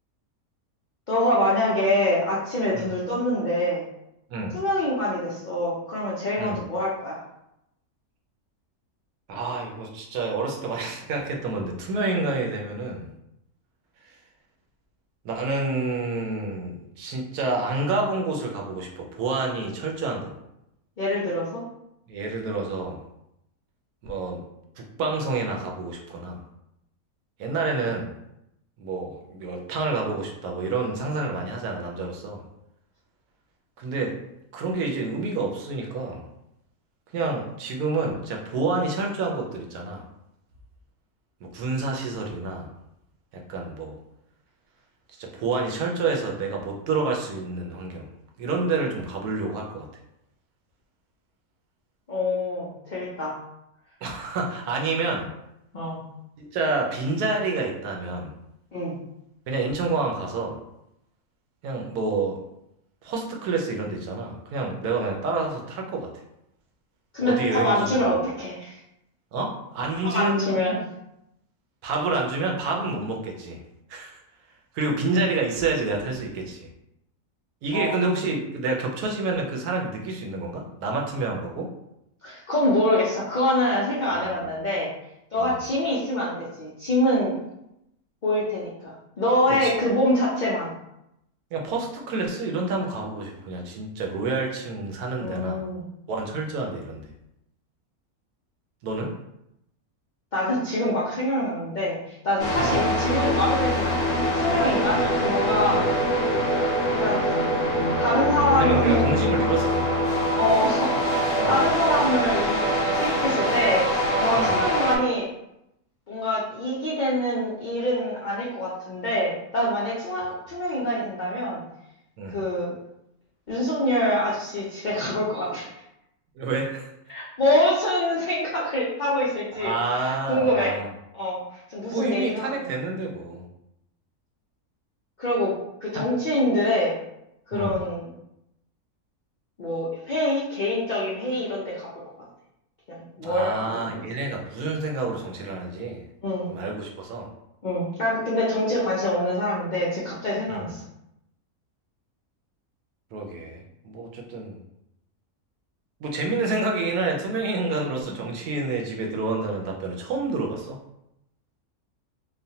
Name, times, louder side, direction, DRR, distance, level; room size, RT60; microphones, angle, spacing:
voice 1, 1.1-3.8 4.5-7.2 21.0-21.6 52.1-53.3 55.7-56.0 58.7-59.0 67.1-68.8 70.1-70.8 77.7-78.2 82.2-84.9 85.3-87.4 88.2-90.7 95.2-95.8 100.3-105.9 106.5-106.6 106.9-107.4 108.0-109.1 110.4-115.2 116.1-121.6 122.3-122.7 123.5-125.7 127.1-130.8 131.1-131.4 131.7-132.7 135.2-135.5 135.8-136.9 137.5-138.1 139.6-141.9 143.0-144.0 146.2-146.5 147.6-150.8 158.1-158.2, left 1 dB, 80° left, -6 dB, 0.4 m, -25 dB
voice 2, 9.3-13.1 15.2-20.3 22.1-23.0 24.0-24.4 24.8-26.4 27.4-28.1 28.8-32.4 33.8-34.1 34.5-36.2 37.1-40.0 41.4-42.7 43.3-44.0 45.2-48.1 48.4-49.9 54.0-55.3 56.4-58.3 59.5-60.6 61.6-62.4 63.0-66.1 67.2-68.2 69.3-70.6 71.8-73.6 73.9-74.1 74.7-76.7 77.6-81.7 84.1-84.4 85.4-85.6 89.6-89.7 91.5-95.6 96.1-97.0 98.8-99.1 102.6-102.8 105.0-105.1 105.7-105.9 108.5-109.9 111.4-111.7 114.3-114.6 122.2-122.4 126.4-126.9 129.5-130.9 131.9-133.4 135.9-136.0 137.5-137.8 143.2-146.0 146.5-147.3 150.5-150.7 153.1-154.6 156.0-160.8, right 3 dB, 85° right, 0 dB, 1.1 m, -28 dB
sound 1, 102.4-115.0, equal, 55° left, 0.9 m, -24 dB
3.1 x 2.2 x 2.7 m, 0.82 s
omnidirectional pair, 1.6 m